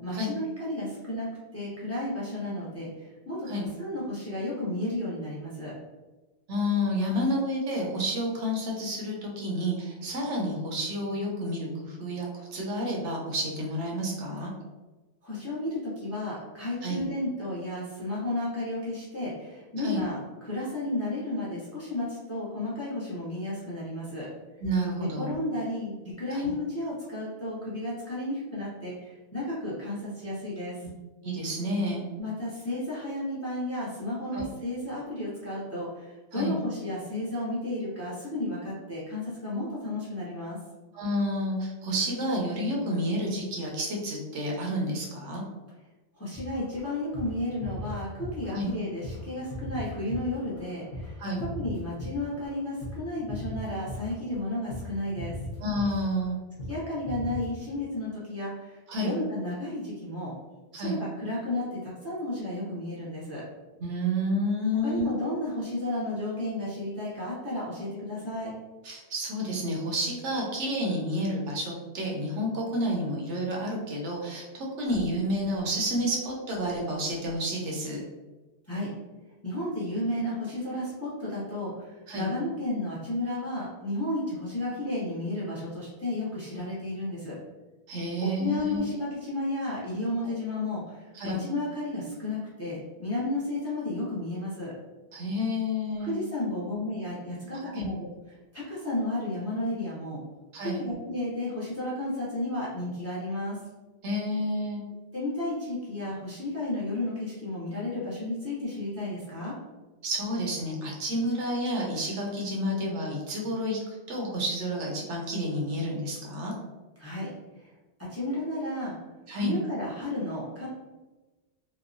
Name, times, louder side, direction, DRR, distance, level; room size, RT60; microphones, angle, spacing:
voice 1, 0.0-5.7 15.2-20.2 20.4-24.3 25.0-30.8 32.2-40.6 46.2-51.2 51.5-55.3 56.7-60.3 60.7-63.4 64.8-68.5 78.7-78.9 79.4-87.4 88.4-94.7 96.0-100.2 100.6-103.6 105.1-109.5 117.0-117.3 117.6-117.7 118.0-118.9 119.3-120.7, left 1 dB, 15° left, -8 dB, 0.6 m, -33 dB
voice 2, 6.5-14.5 16.8-17.0 19.8-20.1 24.6-25.4 26.3-26.5 31.2-32.1 34.3-34.4 36.3-36.6 40.9-45.4 48.5-48.7 51.2-51.4 55.6-56.4 58.9-59.2 60.7-61.0 63.8-65.1 68.8-78.0 82.1-82.3 87.9-88.8 91.1-91.4 95.1-96.2 97.6-97.9 100.5-100.8 104.0-104.8 110.0-113.8 114.1-116.5 119.3-119.5, equal, 85° right, -2 dB, 1.0 m, -30 dB
sound 1, 46.3-53.0 53.3-54.4 54.7-54.9 55.2-56.3 56.6-56.8 57.1-57.5, left 1 dB, 35° left, 1.1 m, -38 dB
2.9 x 2.0 x 2.5 m, 1.2 s
omnidirectional pair, 1.2 m